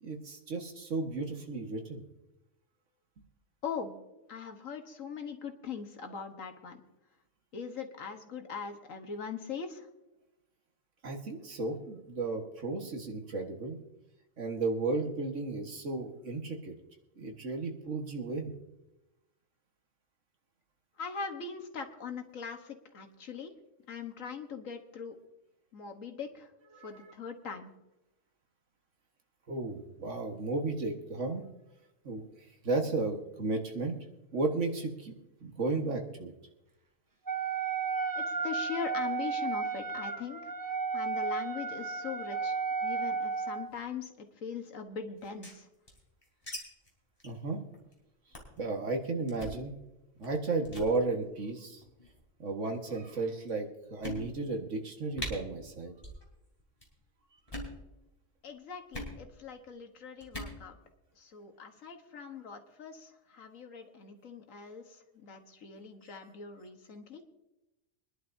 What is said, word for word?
It's just so beautifully written. Oh, I have heard so many good things about that one. Is it as good as everyone says? I think so. The prose is incredible, and the world building is so intricate. It really pulls you in. I have been stuck on a classic actually. I am trying to get through Moby Dick for the third time. Oh, wow, Moby Dick, huh? Oh, that's a commitment. What makes you keep going back to it? It's the sheer ambition of it, I think, and the language is so rich, even if sometimes it feels a bit dense. Uh huh. Uh, I can imagine. I tried War and Peace uh, once and felt like I needed a dictionary by my side. Exactly, it's like a literary workout. So, aside from Rothfuss, have you read anything else that's really grabbed you recently?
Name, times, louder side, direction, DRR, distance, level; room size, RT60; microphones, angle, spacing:
voice 1, 0.0-2.0 11.0-13.8 14.4-16.7 17.2-18.5 26.8-27.1 29.5-31.5 32.1-32.2 32.6-34.0 34.3-35.2 35.4-36.3 47.2-47.6 48.6-49.7 50.2-51.8 52.4-55.9, right 3 dB, 70° right, 2 dB, 1.9 m, -34 dB
voice 2, 4.3-6.8 7.5-9.9 21.0-23.5 23.9-25.2 25.7-26.5 26.8-27.7 38.1-40.5 40.9-45.7 58.4-60.8 61.2-67.2, left 6 dB, 85° left, 5 dB, 1.7 m, -41 dB
Wind instrument woodwind instrument, 37.3-43.7, right 5 dB, 20° right, 0.6 m, -33 dB
sound 1, 45.2-46.6 46.8-46.9 47.2-47.4 47.7-47.9 48.3-48.6 49.3-49.6 50.2-50.4 50.6-50.9 51.8-52.2 52.9-53.0 53.5-53.6 54.0-54.6 54.8-54.9 55.1-55.3 56.0-56.2 56.5-56.9 57.4-57.7 58.9-59.1 60.2-60.5, left 1 dB, 25° left, 3.6 m, -41 dB
24.0 x 11.0 x 2.7 m, 0.95 s
omnidirectional pair, 1.3 m